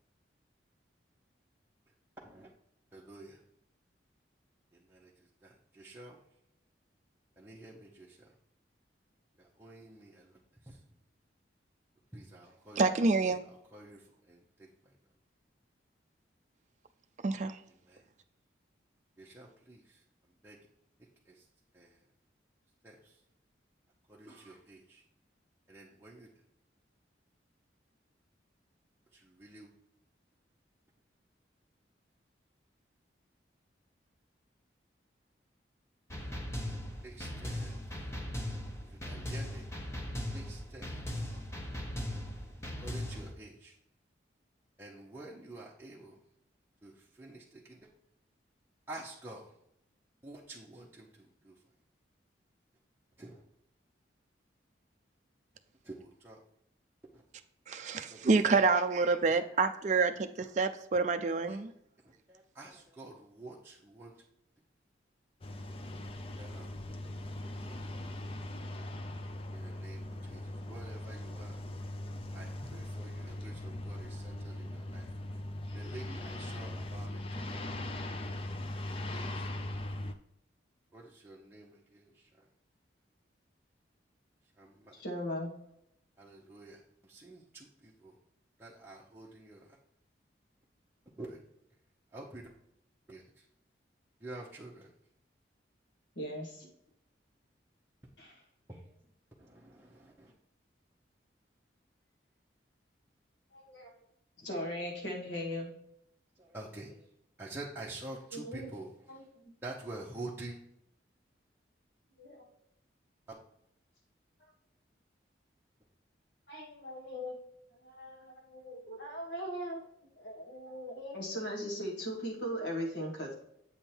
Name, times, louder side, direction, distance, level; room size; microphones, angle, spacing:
voice 1, 2.9-3.4 4.9-5.1 5.4-6.2 7.4-8.3 9.4-10.4 10.7-10.8 12.1-12.9 13.7-14.7 17.9-18.0 19.2-20.0 20.4-20.6 21.3-21.4 21.7-22.0 22.8-23.1 24.1-25.0 25.7-26.3 29.1-29.7 37.0-37.8 38.9-39.7 40.3-41.2 42.8-43.8 44.8-46.2 46.8-47.9 48.9-49.5 50.2-51.5 53.2-53.4 55.8-56.4 57.1-57.2 58.1-58.7 59.2-59.6 60.1-60.5 61.5-61.6 62.0-64.1 66.4-66.7 67.6-67.8 69.5-71.6 72.3-75.1 75.7-77.9 79.1-79.5 80.9-82.3 84.6-84.9 86.2-88.2 88.6-89.8 91.2-91.4 92.1-92.5 93.1-93.2 94.2-94.9 98.7-98.9 99.4-100.3 106.4-107.1 107.4-109.2 109.6-110.6 113.3-113.4, right 2 dB, 10° right, 0.8 m, -49 dB
voice 2, 12.8-13.4 17.2-17.6 57.7-61.7, right 4 dB, 40° right, 0.4 m, -28 dB
sound 1, 36.1-43.3, left 1 dB, 15° left, 0.9 m, -39 dB
sound 2, 65.4-80.1, left 1 dB, 30° left, 0.4 m, -40 dB
voice 3, 84.9-85.5 96.2-96.7 98.2-98.4 103.5-103.9 104.4-105.7 108.3-108.7 109.1-109.2 112.2-112.4 116.5-117.4 117.8-119.9 120.2-123.3, equal, 75° left, 1.9 m, -39 dB
7.8 x 3.6 x 4.4 m
head